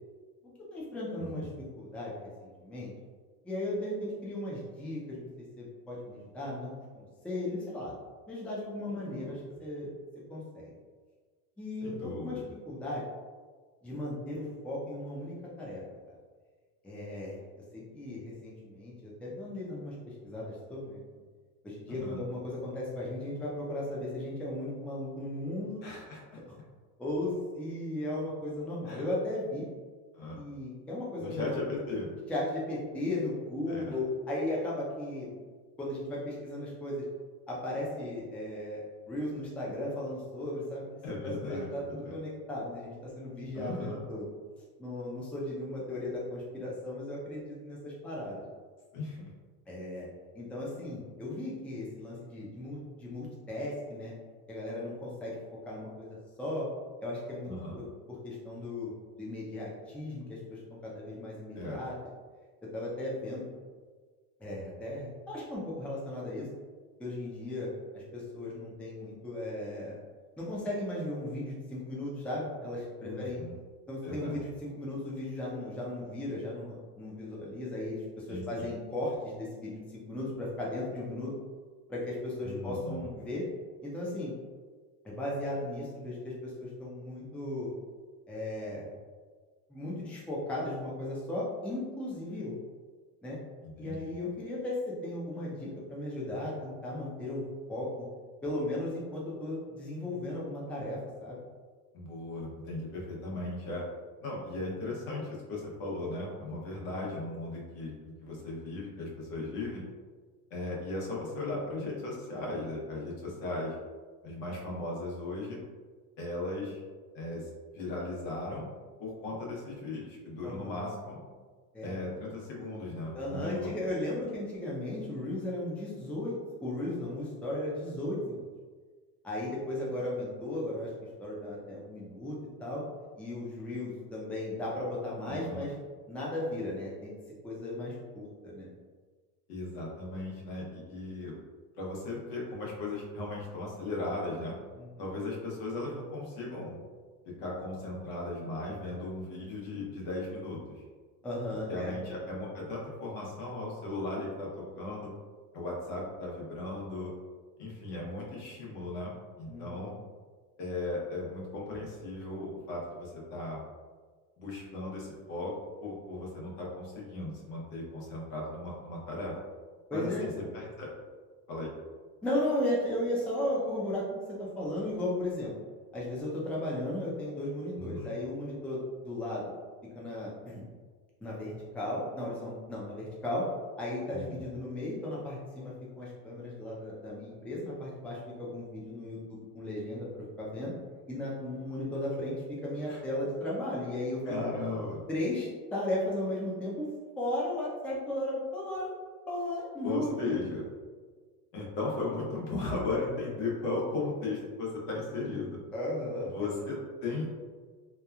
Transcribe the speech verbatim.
Porque eu estou enfrentando uma dificuldade recentemente, e aí eu de repente queria umas dicas, não sei se você pode me ajudar, me dar uns conselhos, sei lá, me ajudar de alguma maneira, acho que você, você consegue. E eu estou com uma dificuldade de manter o foco em uma única tarefa, cara. É, eu sei que recentemente, eu até andei dando umas pesquisadas sobre, né? Hoje em dia, quando alguma coisa acontece com a gente, a gente vai procurar saber se a gente é o único maluco no mundo ou se é uma coisa normal. Eu até vi que é uma coisa no chat G P T. Chat G P T, no Google, é. Aí acaba que quando a gente vai pesquisando as coisas, aparece é, Reels no Instagram falando sobre, sabe? Isso é verdade, tá tudo conectado, né? A gente tá sendo vigiado o tempo todo. Não, não sou de nenhuma teoria da conspiração, mas eu acredito nessas paradas. É, então, assim, eu vi que esse lance de, de, mul- de multitask, né? Que a galera não consegue focar numa coisa só. Eu acho que é muito Aham. por, por questão do, do imediatismo, que as pessoas estão cada vez mais É. imediatas. Eu estava até vendo, é, até acho que é um pouco relacionado a isso, que hoje em dia as pessoas não têm muito, é, não conseguem mais ver um vídeo de cinco minutos, sabe? Elas preferem. Uhum. Então, se tem um Verdade. vídeo de cinco minutos, o vídeo já não, já não vira, já não, não visualiza, aí as pessoas fazem cortes desse vídeo de cinco minutos para ficar dentro de um minuto, para que as pessoas possam Uhum. ver. Então, assim, é baseado nisso, eu vejo que as pessoas estão muito, é, muito desfocadas numa coisa só, inclusive eu, né? E aí Entendi. eu queria ver se você tem alguma dica para me ajudar a tentar manter o foco, pelo menos enquanto eu estou desenvolvendo alguma tarefa, sabe? Boa, entendi perfeitamente. É. Não, e é interessante isso que você falou, né? É uma verdade no mundo em que, em que você vive, que as pessoas vivem. É, e é só você olhar para as redes sociais, né? As redes sociais, as mais famosas hoje, elas é, se viralizaram por conta desses vídeos, que duram no Aham. máximo É. é, trinta segundos, né? Um Aham, antiga, minuto. eu lembro que antigamente o Reels era um dezoito, o Reels não, o Story era dezoito segundos. Aí depois agora aumentou, agora eu acho que o Story dá até um minuto e tal, e os Reels também dá pra botar mais, Aham. mas nada vira, né? Tem que ser coisa mais curta, né? Exatamente, né? E, e para você ver como as coisas realmente estão aceleradas, né? Uhum. Talvez as pessoas elas não consigam ficar concentradas mais vendo um vídeo de, de dez minutos. Aham, Porque a é. mente é, é, mu- é tanta informação, é o celular que está tocando, é o WhatsApp que está vibrando, enfim, é muito estímulo, né? Então, Uhum. é, é muito compreensível o fato de você estar buscando esse foco por, por você não estar conseguindo se manter concentrado numa, numa tarefa. Mas Pois assim, é. você percebe. Fala aí. Não, não, eu ia, eu ia só corroborar com o que você está falando, igual, por exemplo, às vezes eu estou trabalhando, eu tenho dois monitores, Uhum. aí o monitor do lado fica na, na vertical, na horizontal, não, na vertical, aí está dividido no meio, então na parte de cima ficam as câmeras lá da, da minha empresa, na parte de baixo fica algum vídeo no YouTube com legenda para eu ficar vendo, e na, no monitor da frente fica a minha tela de trabalho, e aí eu vendo Caramba! três tarefas ao mesmo tempo, fora o WhatsApp toda hora, toda hora, Ou seja, então foi muito bom agora entender qual é o contexto que você está inserido. Aham. Você tem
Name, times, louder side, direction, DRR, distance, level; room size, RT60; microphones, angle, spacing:
voice 1, 0.4-1.5 1.8-2.9 3.4-5.3 5.6-7.9 8.3-9.9 10.3-10.7 11.6-12.4 12.6-13.0 13.8-15.8 16.8-17.4 17.7-21.0 21.6-25.8 26.5-26.6 27.0-29.7 30.4-31.4 32.3-35.5 35.8-37.0 37.5-40.9 41.2-44.3 44.8-48.4 49.7-50.1 50.4-54.1 54.5-55.4 55.7-56.7 57.0-57.8 58.2-58.9 59.2-62.0 62.7-63.5 64.4-66.5 67.0-69.9 70.4-73.4 73.9-81.3 81.9-83.4 83.8-84.3 85.0-87.7 88.3-88.8 89.7-92.5 93.2-93.4 93.8-97.4 97.7-98.1 98.4-101.4 120.4-120.8 121.7-121.9 123.1-126.4 126.6-128.5 129.2-130.9 131.2-132.8 133.2-135.7 136.1-137.1 137.4-138.7 144.8-144.9 151.2-152.0 159.5-160.0 169.9-170.3 172.2-175.5 175.9-179.5 179.9-180.6 181.2-183.5 183.8-190.7 191.1-194.4 195.1-196.9 197.2-198.9 199.3-200.4 205.7-206.3 206.6-206.7, left 1 dB, 5° left, -5 dB, 0.5 m, -36 dB
voice 2, 8.9-9.6 11.8-12.4 22.0-22.2 25.8-26.4 28.8-29.0 30.1-30.4 31.2-32.1 33.7-33.9 41.0-42.2 43.5-44.0 48.9-49.3 57.5-57.8 61.5-61.8 73.0-73.6 74.0-74.4 78.3-78.7 82.4-83.1 93.6-94.2 101.9-103.8 104.2-109.8 110.5-113.8 114.2-115.6 116.2-116.8 117.1-117.5 117.7-118.7 119.0-121.2 121.8-123.7 135.2-135.6 139.5-141.3 141.8-144.5 145.0-146.8 147.2-150.8 151.7-155.1 155.5-157.1 157.6-159.9 160.6-163.6 164.4-165.5 165.8-169.3 169.9-170.9 171.5-171.7 177.8-178.1 184.1-184.4 192.9-193.0 194.2-195.0 199.8-200.6 201.5-205.6 206.3-207.3, left 2 dB, 80° left, -3 dB, 1.0 m, -37 dB
3.0 x 2.2 x 2.3 m, 1.5 s
supercardioid pair, 95°, 46 cm